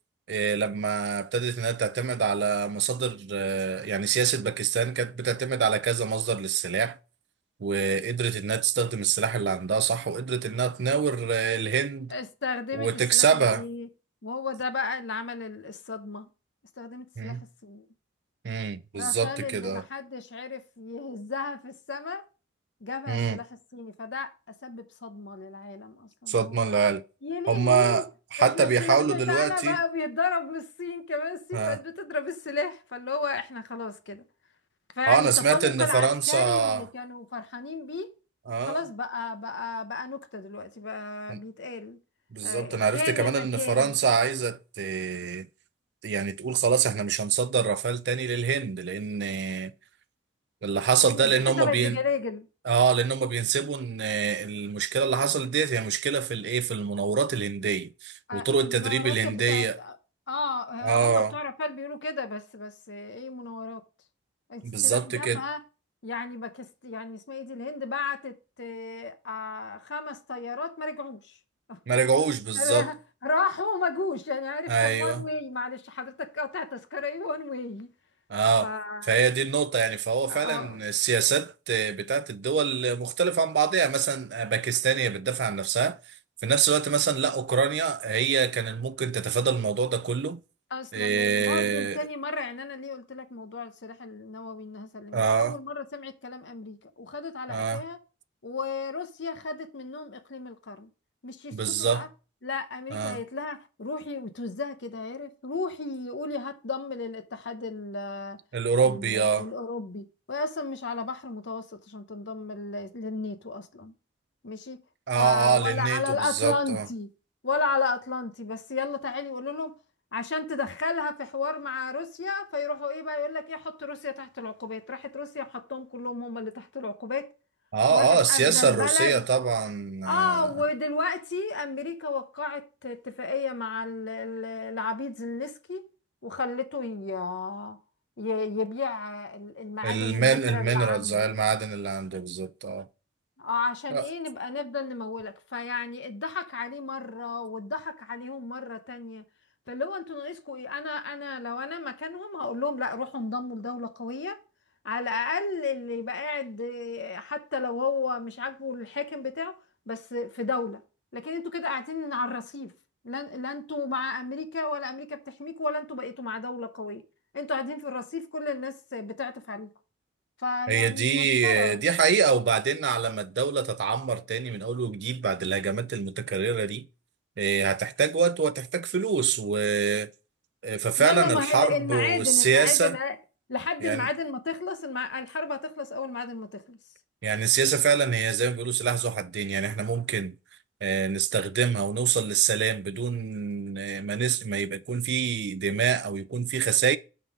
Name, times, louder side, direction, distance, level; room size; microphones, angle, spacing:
voice 1, 0.3-7.0 7.6-12.1 12.7-13.7 17.2-17.4 18.4-19.8 23.1-23.4 26.3-27.0 27.5-29.8 31.5-31.8 35.1-36.8 38.5-38.8 41.3-41.4 42.3-45.5 46.0-49.7 50.6-52.0 52.7-59.8 60.8-61.3 64.6-65.4 71.9-72.9 74.7-75.2 78.3-78.7 79.1-86.0 86.4-90.4 90.9-92.0 95.1-95.6 97.5-97.8 101.5-102.0 102.9-103.2 108.5-109.5 115.1-116.9 127.7-130.5 139.8-142.8 143.9-144.1 170.7-176.9 177.4-180.1 180.6-183.0 183.8-184.1 187.2-190.3 190.8-197.0, right 6 dB, 65° right, 0.4 m, -25 dB
voice 2, 12.1-13.9 14.2-16.3 16.8-17.4 17.6-17.8 18.9-22.2 22.8-23.5 23.7-24.3 24.6-26.7 27.2-28.0 28.4-34.2 35.0-38.1 38.6-42.0 42.4-44.0 51.0-52.5 58.3-60.0 60.3-63.8 64.5-65.6 66.0-71.2 71.7-71.8 72.6-72.9 73.2-77.9 78.6-79.1 80.3-80.8 90.7-98.0 98.4-100.9 101.2-102.1 102.4-108.4 108.8-113.9 114.4-114.8 115.2-117.1 117.4-119.7 120.1-127.3 127.9-129.2 130.0-135.8 136.2-137.8 138.2-141.3 143.4-149.2 149.7-154.4 154.8-159.6 159.9-160.8 161.1-162.7 163.0-167.0 167.3-169.7 170.4-171.8 181.0-183.2 183.5-186.8, left 4 dB, 75° left, 0.8 m, -32 dB
5.9 x 5.4 x 4.8 m
head